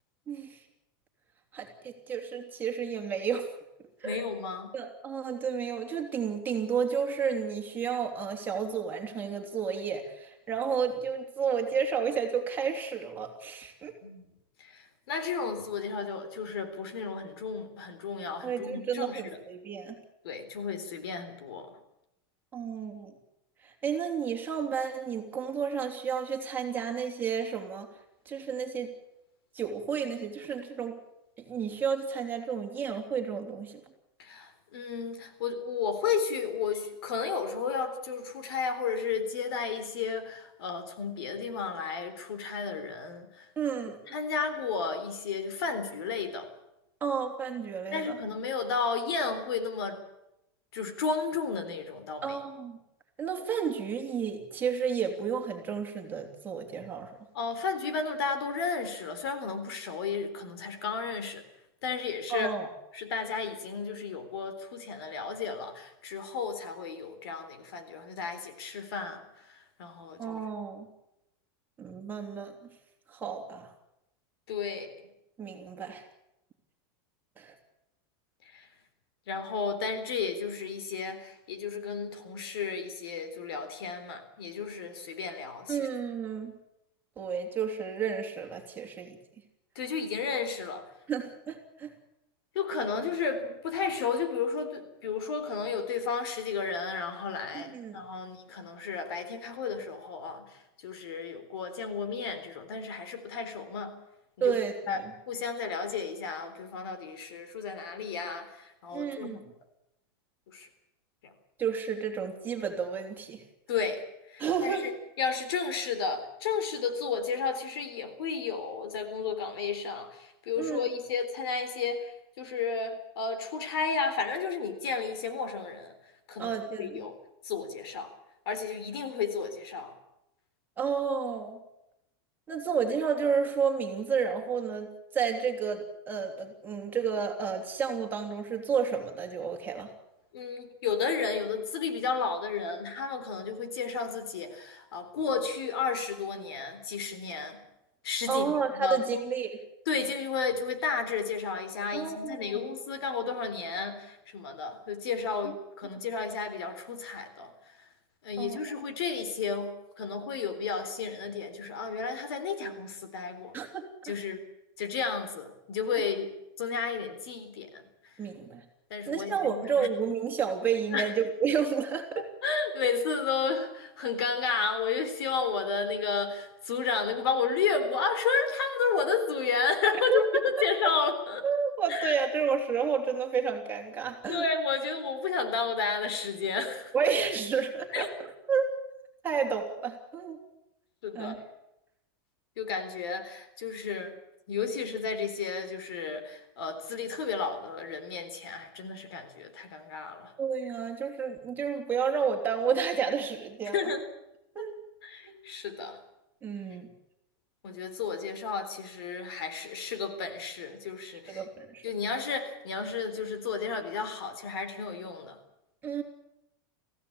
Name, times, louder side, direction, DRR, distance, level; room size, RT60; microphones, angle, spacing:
voice 1, 0.3-0.6 1.5-3.4 4.0-4.2 4.7-13.9 18.4-19.9 22.5-23.1 23.6-27.9 28.2-28.9 29.5-31.0 31.5-33.8 43.6-44.0 47.0-48.2 52.2-52.8 53.2-57.1 62.3-62.7 70.2-70.9 71.8-72.5 73.1-73.7 75.4-76.0 77.4-77.5 85.7-86.5 87.2-89.2 91.1-91.9 97.5-98.0 104.4-105.1 108.9-109.4 111.6-113.4 114.4-114.9 120.6-120.8 126.4-127.0 130.8-131.6 132.5-134.9 135.1-139.9 148.3-149.5 151.9-152.7 155.4-155.5 158.4-158.6 163.5-163.8 168.2-168.6 169.1-172.3 172.8-172.9 180.1-180.9 181.4-184.4 186.9-188.1 188.5-188.7 189.2-190.4 191.1-191.4 200.4-203.8 204.5-204.8 205.2-205.3 206.4-206.9 211.3-211.8 215.8-216.0, right 6 dB, 15° right, 2 dB, 3.2 m, -31 dB
voice 2, 4.0-4.7 14.0-14.2 14.6-19.2 20.2-21.8 34.2-43.5 44.1-46.5 47.9-50.0 50.7-52.4 57.3-61.4 61.8-62.5 62.9-69.3 69.8-70.4 74.5-74.9 78.5-78.7 79.3-85.9 89.8-90.8 92.5-100.4 100.8-103.9 104.4-104.6 104.9-109.3 110.5-110.7 111.2-111.3 113.7-114.9 115.2-125.9 126.3-127.1 127.4-128.1 128.5-129.9 140.3-147.6 148.0-149.2 149.9-157.5 158.2-163.6 164.0-164.4 164.8-166.3 166.6-167.8 168.9-169.9 170.9-171.1 172.2-181.4 181.9-182.1 184.3-186.9 187.9-188.1 191.0-191.3 192.6-194.1 194.5-200.3 203.7-204.0 204.6-204.7 205.0-206.0 207.6-211.4 211.8-215.4, left 5 dB, 80° left, 10 dB, 3.9 m, -32 dB
23.0 x 16.0 x 8.8 m, 0.86 s
supercardioid pair, 160°, 13 cm